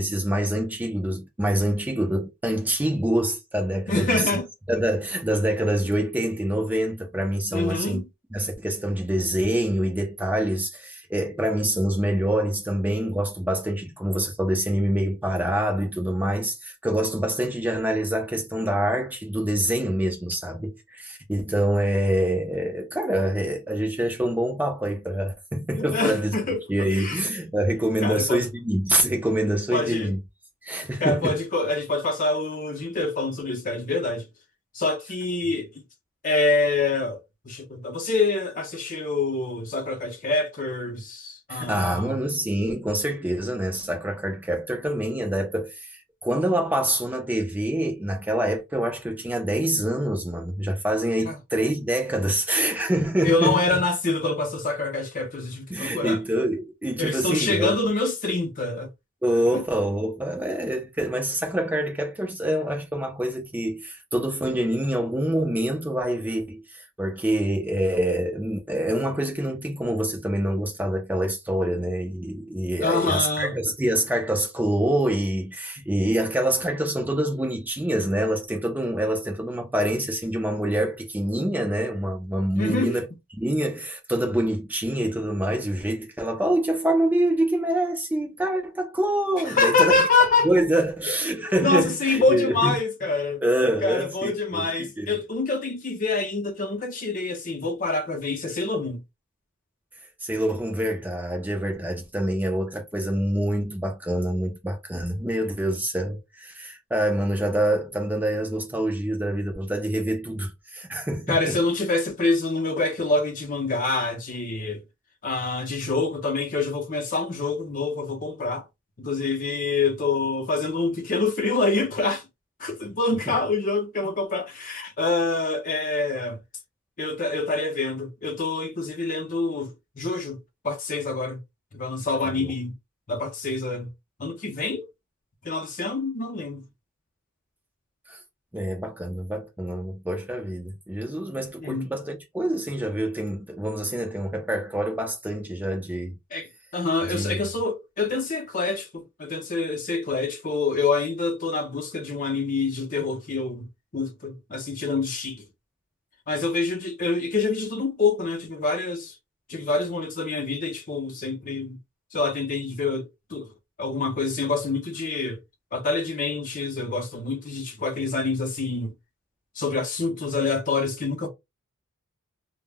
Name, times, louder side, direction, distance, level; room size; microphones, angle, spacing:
voice 1, 0.0-4.3 4.7-8.0 8.3-26.3 26.7-30.2 30.6-31.4 41.5-53.8 55.7-57.8 59.2-83.1 83.4-90.0 90.4-92.7 93.4-95.1 100.2-111.6 123.3-123.4 132.4-132.5 138.1-138.2 138.5-146.1 147.1-147.4, right 1 dB, 10° right, 0.4 m, -26 dB
voice 2, 3.9-4.5 7.5-8.1 25.7-27.2 28.0-28.4 29.7-30.1 31.0-34.3 34.7-35.7 36.2-42.2 51.2-51.4 53.2-56.2 57.0-58.9 59.5-59.6 72.8-73.5 82.5-83.0 89.5-90.5 91.4-93.4 93.8-99.0 111.3-114.8 115.2-118.7 119.0-122.3 122.6-126.4 127.0-130.4 130.6-131.4 131.7-132.7 133.1-133.9 134.2-134.8 135.4-136.6 141.6-141.9 146.3-153.7 153.9-155.4 156.3-159.1 159.5-161.8 162.1-163.5 163.8-165.4 165.7-168.9 169.6-171.3, left 3 dB, 40° left, 0.6 m, -26 dB
2.1 x 2.0 x 3.3 m
head